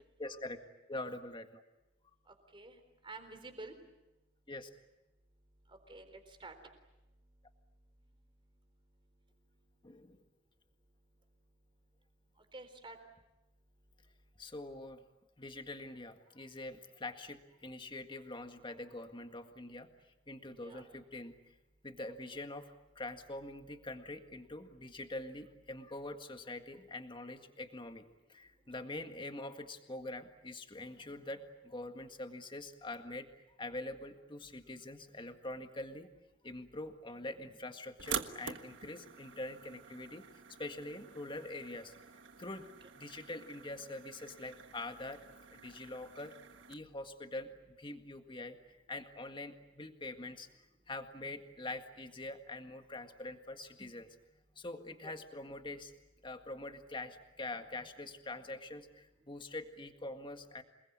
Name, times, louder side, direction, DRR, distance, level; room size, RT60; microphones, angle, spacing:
voice 1, 0.2-0.6 0.9-1.6 2.0-2.1 4.5-4.7 9.8-10.2 14.4-15.0 15.4-19.9 20.3-21.3 21.8-36.1 36.4-40.2 40.6-41.9 42.4-42.7 42.9-46.3 46.7-50.5 50.9-54.1 54.6-55.9 56.2-60.6, left 2 dB, 25° left, 7 dB, 1.8 m, -44 dB
voice 2, 3.0-3.7 5.9-6.5 12.5-13.0 20.6-20.8 55.0-55.1, right 2 dB, 25° right, 7 dB, 3.9 m, -49 dB
sound 1, 38.0-46.7, right 7 dB, 85° right, 1.4 m, -47 dB
28.0 x 20.5 x 9.6 m, 0.98 s
head